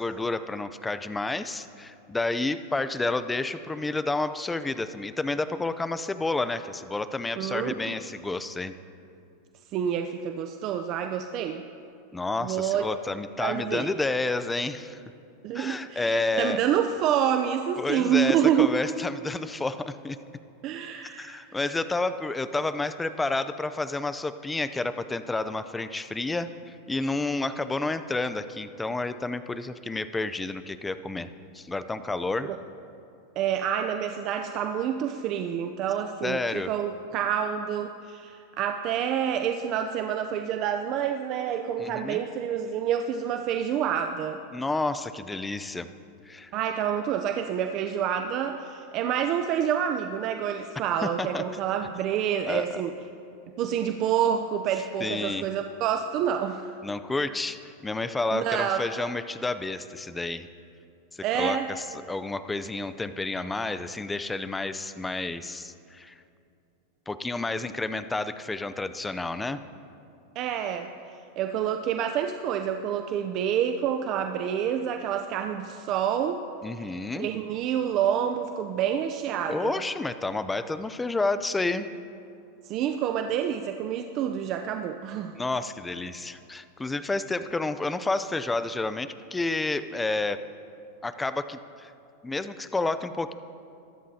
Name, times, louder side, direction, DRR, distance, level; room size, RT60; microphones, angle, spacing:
voice 1, 0.0-8.7 12.1-15.0 15.5-16.6 17.8-20.2 21.2-31.3 31.5-32.5 36.2-36.7 41.8-42.2 44.5-45.9 46.3-46.5 51.0-51.4 52.5-52.8 55.0-55.5 56.8-60.5 61.1-66.1 67.1-69.6 76.6-77.3 79.5-81.9 85.3-90.4 91.0-91.9 92.2-93.3, left 3 dB, 10° left, 12 dB, 0.6 m, -30 dB
voice 2, 7.4-7.7 9.7-11.6 12.4-12.8 13.4-13.9 15.4-18.7 20.6-21.5 32.5-32.6 33.4-44.4 46.5-52.9 53.6-56.7 58.3-58.8 61.2-61.7 70.4-70.9 71.4-76.4 77.2-79.8 82.7-85.4, right 9 dB, 45° right, 6 dB, 0.6 m, -28 dB
22.5 x 13.0 x 2.8 m, 2.6 s
hypercardioid pair, 125°, 0 cm